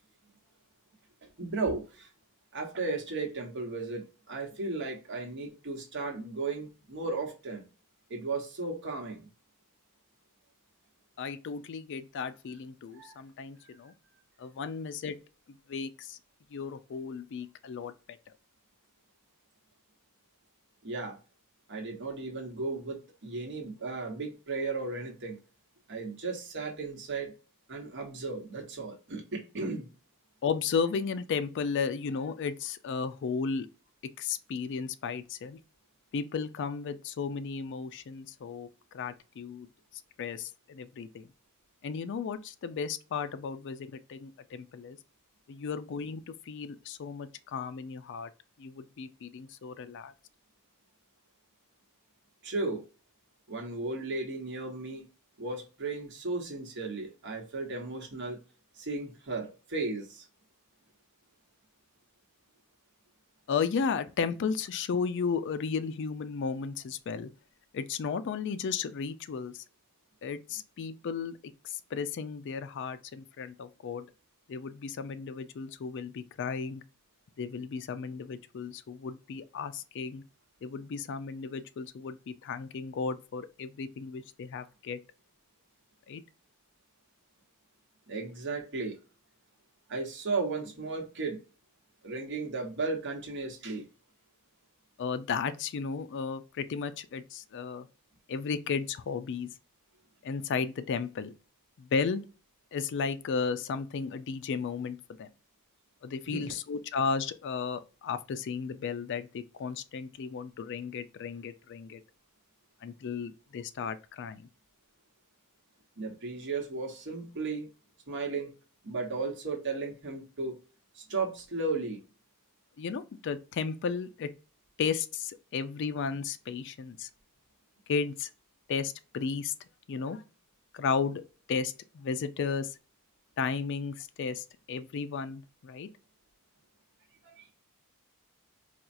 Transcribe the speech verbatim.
Bro, after yesterday's temple visit, I feel like I need to start going more often. It was so calming. I totally get that feeling too. Sometimes, you know, uh, one visit makes your whole week a lot better. Yeah, I did not even go with any uh, big prayer or anything. I just sat inside and observed. That's all. Observing in a temple, uh, you know, it's a whole experience by itself. People come with so many emotions, hope, gratitude, stress, and everything. And you know what's the best part about visiting a temple is you are going to feel so much calm in your heart. You would be feeling so relaxed. True. One old lady near me was praying so sincerely. I felt emotional seeing her face. Uh, yeah, temples show you real human moments as well. It's not only just rituals, it's people expressing their hearts in front of God. There would be some individuals who will be crying, there will be some individuals who would be asking, there would be some individuals who would be thanking God for everything which they have get, right? Exactly. I saw one small kid ringing the bell continuously. Uh, that's, you know, uh, pretty much it's uh, every kid's hobbies inside the temple. Bell is like uh, something, a D J moment for them. Or they feel so charged uh, after seeing the bell that they constantly want to ring it, ring it, ring it until they start crying. The priest was simply smiling but also telling him to stop slowly. You know, the temple, it tests everyone's patience. Kids test priest, you know, crowd test visitors, timings test everyone, right?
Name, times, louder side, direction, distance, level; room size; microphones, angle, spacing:
voice 1, 1.2-2.1 2.5-7.7 8.1-9.3 13.0-13.2 13.6-13.8 20.8-21.2 21.7-25.4 25.9-27.3 27.7-29.9 52.4-52.8 53.5-55.0 55.4-58.4 58.8-60.3 88.1-89.0 89.9-91.4 92.0-93.9 106.3-106.5 116.0-117.7 118.1-118.5 118.8-120.5 120.9-122.0 137.2-137.5, right 3 dB, 55° right, 1.1 m, -35 dB
voice 2, 11.2-13.9 14.4-15.2 15.7-16.2 16.5-18.2 30.4-33.7 34.2-35.6 36.1-38.7 38.9-39.7 40.2-41.3 41.8-45.0 45.5-48.3 48.6-50.1 63.5-67.3 67.7-69.6 70.2-71.4 71.6-74.0 74.5-76.8 77.4-80.2 80.6-85.0 86.1-86.2 95.0-97.9 98.3-99.5 100.2-101.3 101.8-102.2 102.7-105.3 106.0-112.0 112.8-114.5 122.8-124.3 124.8-127.1 127.9-128.3 128.7-129.5 129.9-130.2 130.7-131.2 131.5-132.8 133.4-135.9, left 5 dB, 55° left, 0.4 m, -34 dB
4.3 x 2.3 x 2.5 m
head